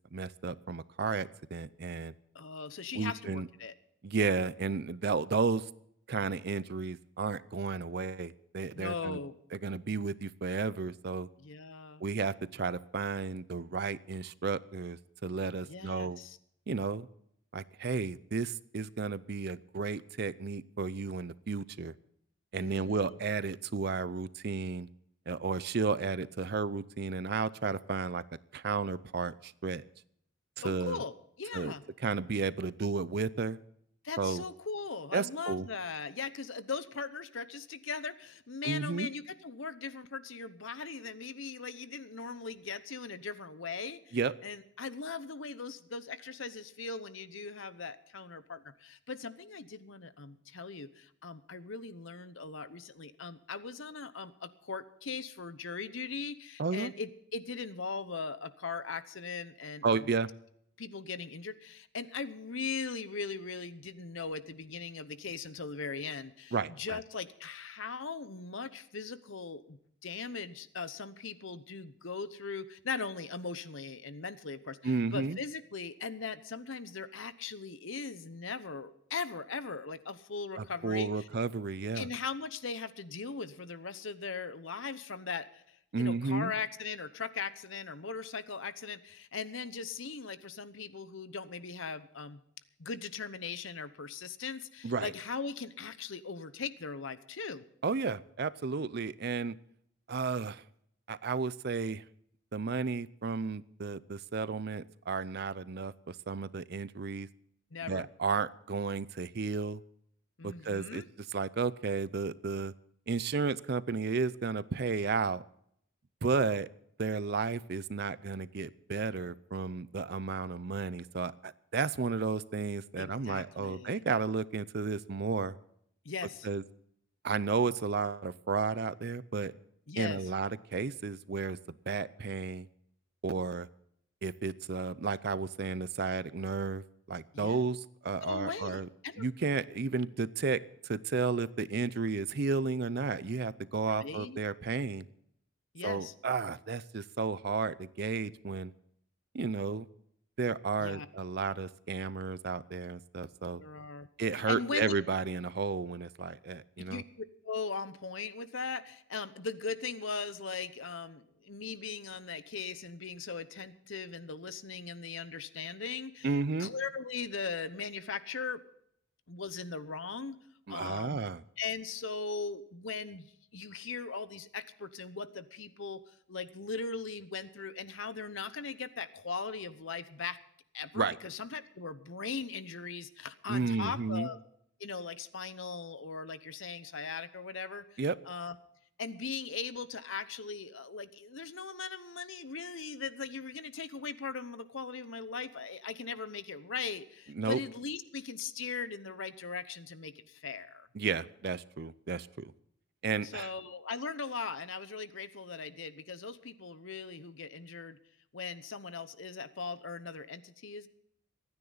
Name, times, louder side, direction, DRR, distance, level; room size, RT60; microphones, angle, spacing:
voice 1, 0.1-2.1 2.9-3.5 4.0-5.6 6.1-9.2 9.5-11.3 12.0-16.2 16.7-17.1 17.5-21.9 22.5-24.9 25.3-28.2 28.5-29.8 30.6-31.0 31.5-31.7 32.0-33.6 34.2-34.4 35.1-35.7 38.6-39.1 44.1-44.3 56.6-56.9 59.8-60.3 66.5-67.0 74.8-75.4 80.6-82.1 85.9-86.5 94.8-95.1 97.8-99.6 100.1-100.6 101.1-102.0 102.5-107.3 107.9-109.8 110.4-111.0 111.3-112.7 113.1-115.4 116.2-116.7 117.0-125.6 126.4-126.6 127.2-129.5 130.0-131.6 131.9-132.7 133.2-133.7 134.2-138.9 139.2-145.1 145.8-148.7 149.3-149.9 150.4-153.6 154.2-157.0 166.2-166.7 170.7-171.4 180.9-181.1 183.5-184.3 188.0-188.2 197.3-197.6 200.9-202.5 203.0-203.5, right 4 dB, 50° right, 18 dB, 0.5 m, -33 dB
voice 2, 2.3-3.7 8.8-9.3 11.4-12.0 15.7-16.4 22.6-23.2 30.6-31.1 31.4-31.8 34.0-44.2 44.4-60.1 60.8-81.3 81.9-92.4 92.8-97.6 107.7-108.1 110.4-111.1 123.0-124.0 126.0-126.5 129.9-130.3 137.3-137.7 138.2-139.2 143.9-144.4 145.7-146.1 150.8-151.1 153.6-154.1 154.3-154.9 156.9-166.3 166.6-168.6 169.3-170.4 170.7-171.2 171.6-176.0 176.3-180.4 180.7-184.4 184.8-188.5 189.0-200.9 203.2-208.0 208.3-210.9, left 5 dB, 75° left, 14 dB, 0.9 m, -39 dB
25.5 x 9.7 x 4.0 m, 0.68 s
head